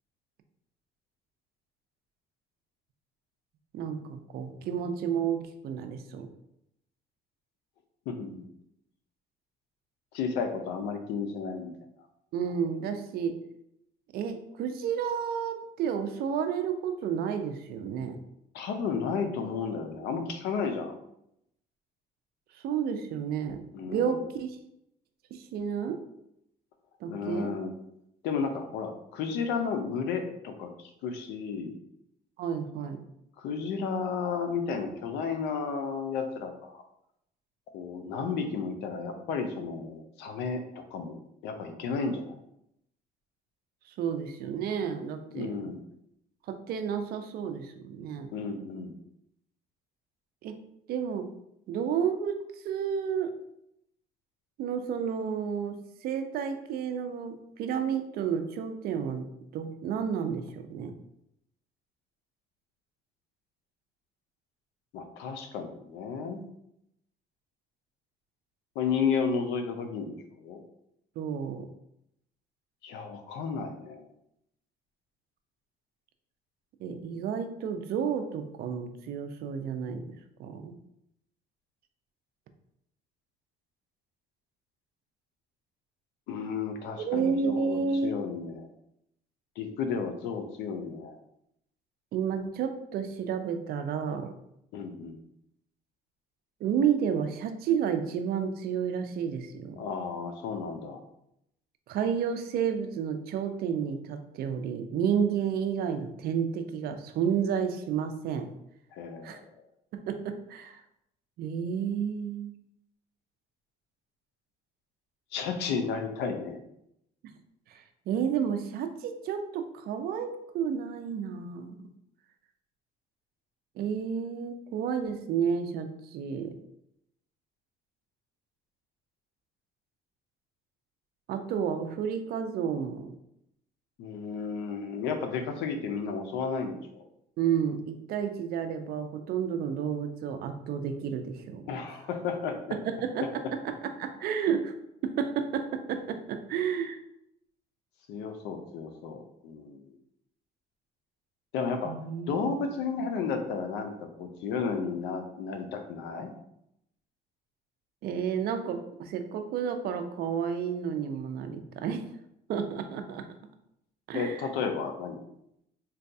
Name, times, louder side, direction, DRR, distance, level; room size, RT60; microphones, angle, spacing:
voice 1, 3.7-6.3 12.3-13.4 14.1-18.2 22.5-23.6 23.9-24.6 25.3-26.0 27.0-27.5 32.4-33.0 44.0-45.7 46.5-48.3 50.4-50.6 50.9-51.3 51.7-53.3 54.6-55.8 56.0-59.3 59.5-60.9 71.2-71.7 76.8-80.0 80.4-80.8 87.0-88.1 92.1-94.3 96.6-99.8 101.9-108.5 109.2-109.4 109.9-110.8 111.4-112.5 117.7-121.7 123.8-126.5 131.3-133.1 137.4-141.7 142.7-144.7 145.0-147.0 151.8-152.5 153.0-153.1 158.0-162.0 162.5-163.3 164.1-164.5, right 7 dB, 65° right, 8 dB, 0.4 m, -31 dB
voice 2, 8.1-8.4 10.1-11.7 18.5-20.9 23.7-24.2 27.1-27.7 28.2-31.8 33.4-36.8 37.7-42.4 45.3-45.8 48.3-49.0 64.9-66.4 68.8-70.6 72.8-74.1 86.3-88.7 89.6-91.2 94.7-95.2 99.8-101.0 108.9-109.5 115.3-116.6 134.0-137.0 141.7-142.7 148.1-149.9 151.5-151.9 152.3-156.3 164.1-165.2, left 5 dB, 90° left, 6 dB, 0.5 m, -33 dB
3.9 x 2.2 x 2.6 m, 0.79 s
cardioid pair, 110°, 17 cm